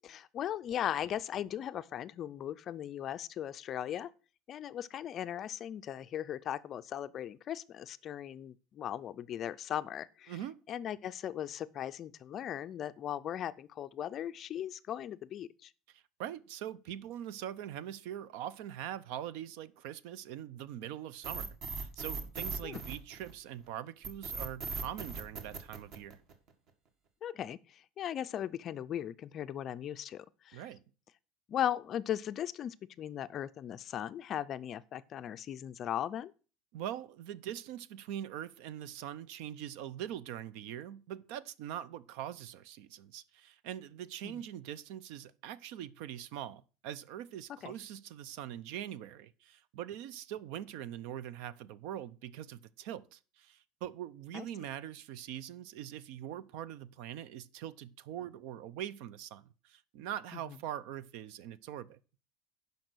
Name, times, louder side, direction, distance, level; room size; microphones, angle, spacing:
voice 1, 0.0-4.1 4.5-10.3 10.7-15.7 22.6-22.8 27.2-30.6 31.5-36.3 47.6-47.7 54.3-54.5 60.5-60.6, left 10 dB, 35° left, 0.4 m, -38 dB
voice 2, 10.3-10.6 15.9-26.2 30.5-30.8 36.7-62.0, right 11 dB, 65° right, 0.6 m, -43 dB
sound 1, 21.2-23.5 24.0-26.5, right 4 dB, 45° right, 1.7 m, -39 dB
10.5 x 5.4 x 6.2 m
cardioid pair, 160°, 0 cm